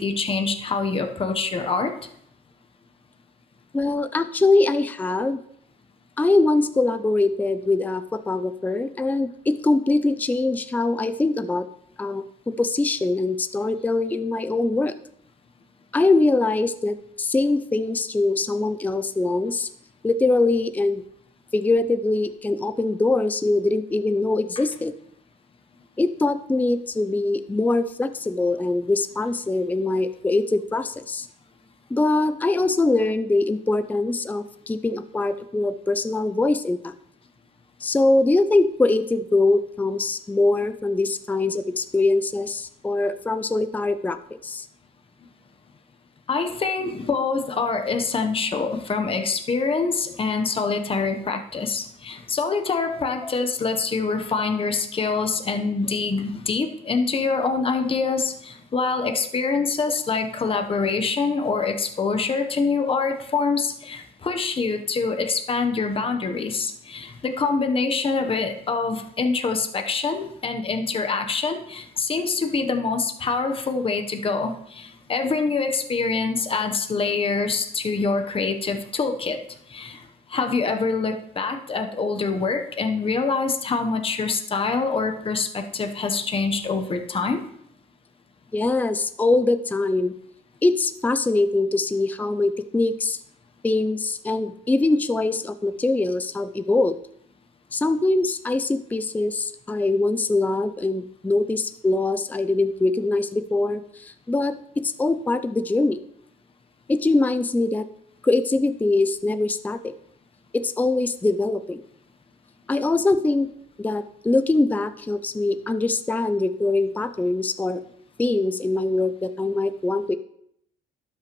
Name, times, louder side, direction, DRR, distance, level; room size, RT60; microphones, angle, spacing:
voice 1, 0.0-1.9 46.3-79.4 79.7-80.0 80.3-87.4, left 4 dB, 30° left, 6 dB, 0.9 m, -25 dB
voice 2, 3.7-5.4 6.2-11.7 12.0-14.9 15.9-19.7 20.0-21.0 21.5-24.9 26.0-31.3 31.9-36.9 37.8-44.7 53.2-53.3 88.5-90.1 90.6-93.2 93.6-96.9 97.7-106.0 106.9-107.9 108.2-109.9 110.5-111.8 112.7-113.5 113.8-117.8 118.2-120.2, left 2 dB, 10° left, 11 dB, 0.4 m, -23 dB
12.0 x 5.6 x 3.1 m, 0.70 s
cardioid pair, 95°, 19 cm